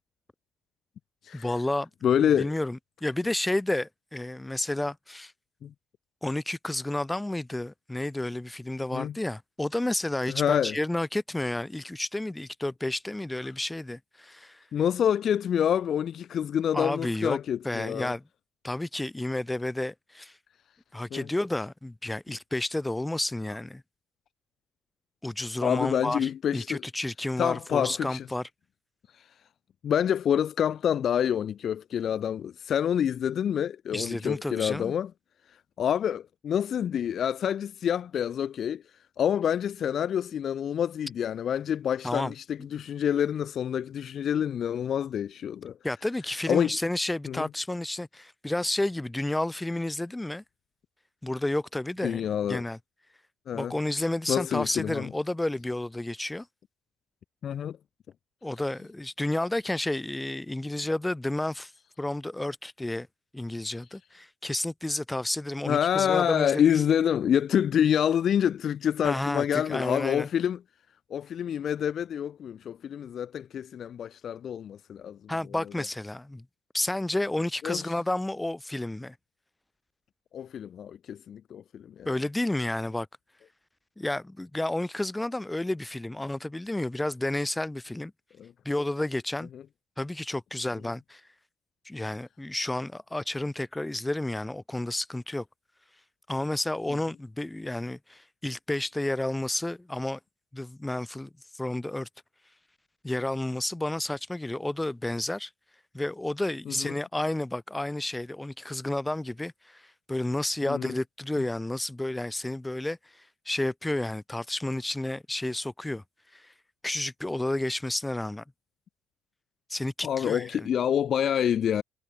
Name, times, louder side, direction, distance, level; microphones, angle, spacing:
voice 1, 1.3-1.9 2.2-5.3 6.2-14.6 16.7-17.4 17.6-18.2 18.6-20.4 20.9-23.8 25.2-28.5 33.9-34.9 42.0-42.3 45.8-50.4 51.2-52.8 53.5-56.5 58.4-61.7 62.0-63.1 63.3-66.8 69.0-70.3 75.3-76.5 76.7-79.2 82.1-83.1 84.0-88.1 88.7-89.5 90.0-91.2 91.9-95.5 96.3-100.2 100.5-102.1 103.0-105.5 105.9-116.0 116.3-116.5 116.8-118.4 119.7-120.7, left 1 dB, 10° left, 5.2 m, -31 dB
voice 2, 2.0-2.5 5.6-5.7 8.9-9.2 10.3-10.8 14.7-18.1 21.1-21.3 25.6-26.8 27.4-28.2 29.1-29.3 29.8-35.1 35.8-38.8 39.2-45.8 46.5-46.7 47.3-47.5 52.0-52.6 53.5-53.7 54.3-55.1 57.4-57.8 65.7-70.6 71.1-75.2 77.6-77.9 80.3-82.1 88.4-88.5 89.5-89.6 106.7-106.9 110.7-110.9 120.0-121.8, left 9 dB, 55° left, 1.3 m, -27 dB
supercardioid pair, 75°, 0 cm